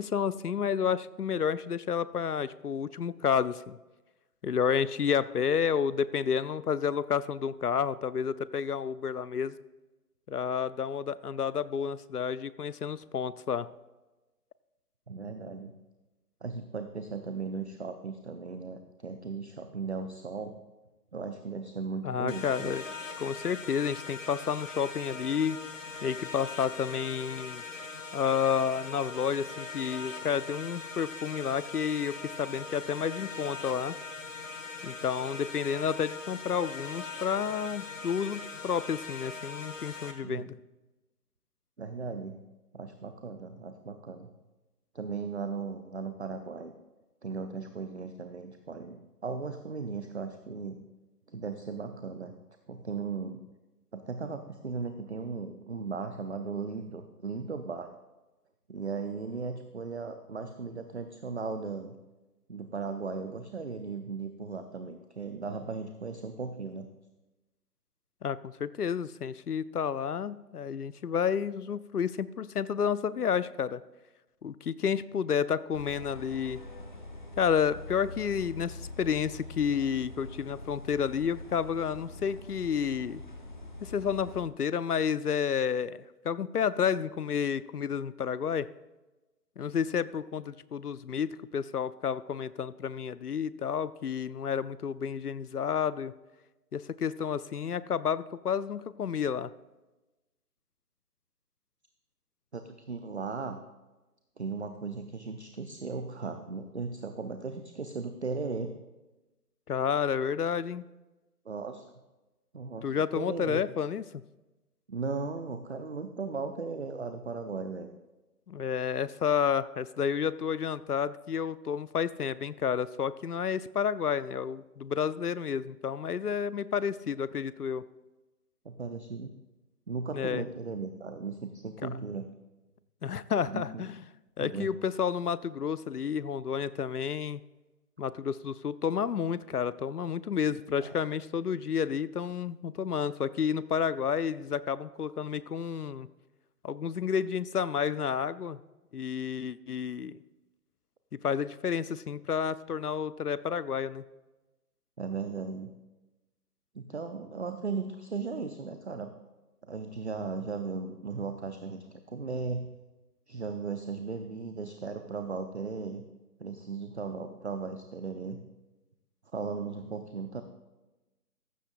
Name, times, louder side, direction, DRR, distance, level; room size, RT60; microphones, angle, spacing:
voice 1, 0.0-3.8 4.4-9.5 10.3-13.7 22.0-22.8 23.2-25.6 26.0-27.6 28.1-33.9 34.8-40.5 68.2-73.8 74.4-76.6 77.4-83.2 83.8-86.0 86.2-88.7 89.6-96.1 96.7-99.5 109.7-110.9 112.8-114.0 118.5-127.8 130.1-130.4 133.0-134.0 134.4-137.4 138.0-146.1 146.6-148.6 148.9-150.2 151.2-154.0, left 7 dB, 70° left, 17 dB, 0.6 m, -30 dB
voice 2, 15.1-15.7 16.4-20.6 21.1-22.8 40.2-40.4 41.8-42.4 42.7-44.3 44.9-46.7 47.2-50.8 51.3-52.3 52.7-53.4 53.9-57.9 58.7-62.0 62.5-66.9 102.5-103.6 104.4-108.7 111.5-111.9 112.5-113.6 114.9-117.9 128.6-129.3 129.9-132.3 133.5-133.9 134.4-134.7 140.8-141.0 155.0-155.7 156.7-159.1 159.6-162.7 163.3-166.1 166.4-168.5 169.3-170.4, right 4 dB, 45° right, 8 dB, 0.6 m, -37 dB
sound 1, 22.3-40.1, left 4 dB, 55° left, 1.3 m, -41 dB
sound 2, 75.7-84.4, left 2 dB, 30° left, 0.8 m, -44 dB
14.5 x 11.5 x 2.5 m, 1.1 s
figure-of-eight pair, 150°, 47 cm